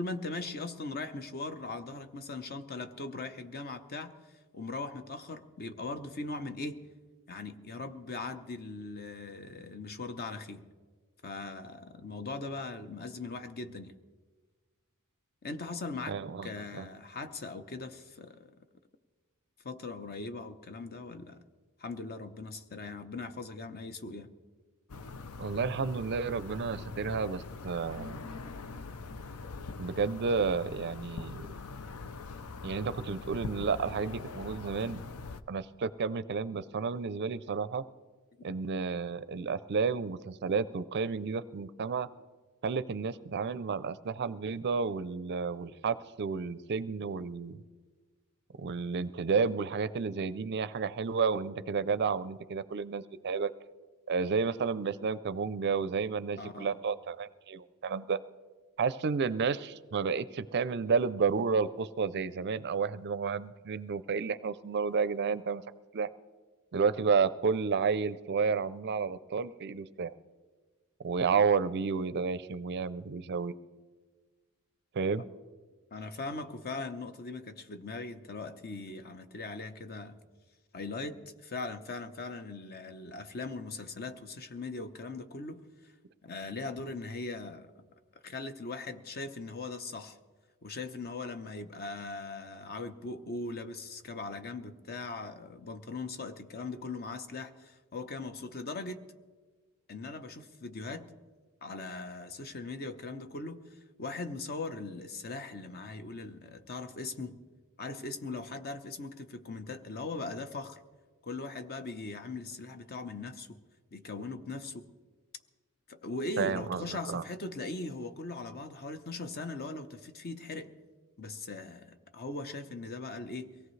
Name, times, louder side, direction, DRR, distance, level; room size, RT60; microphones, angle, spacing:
voice 1, 0.0-4.1 4.5-6.8 7.3-10.7 11.2-13.9 15.4-18.5 19.6-21.4 21.8-24.3 56.4-56.8 75.9-80.1 80.7-85.6 86.2-87.7 88.2-90.2 90.6-99.0 99.9-101.1 101.6-107.4 107.8-110.8 111.2-113.6 113.9-114.9 115.9-120.7 121.2-123.6, left 3 dB, 45° left, 9 dB, 0.8 m, -40 dB
voice 2, 16.1-16.9 25.4-28.2 29.8-31.5 32.6-35.0 35.5-37.8 38.4-42.1 42.6-47.6 48.6-53.5 54.1-58.2 58.8-65.6 65.9-66.1 66.7-70.1 71.0-73.6 74.9-75.2 116.4-117.2, right 5 dB, 50° right, 16 dB, 0.4 m, -31 dB
sound 1, 24.9-35.4, left 4 dB, 75° left, 0.6 m, -43 dB
23.0 x 17.0 x 3.2 m, 1.4 s
head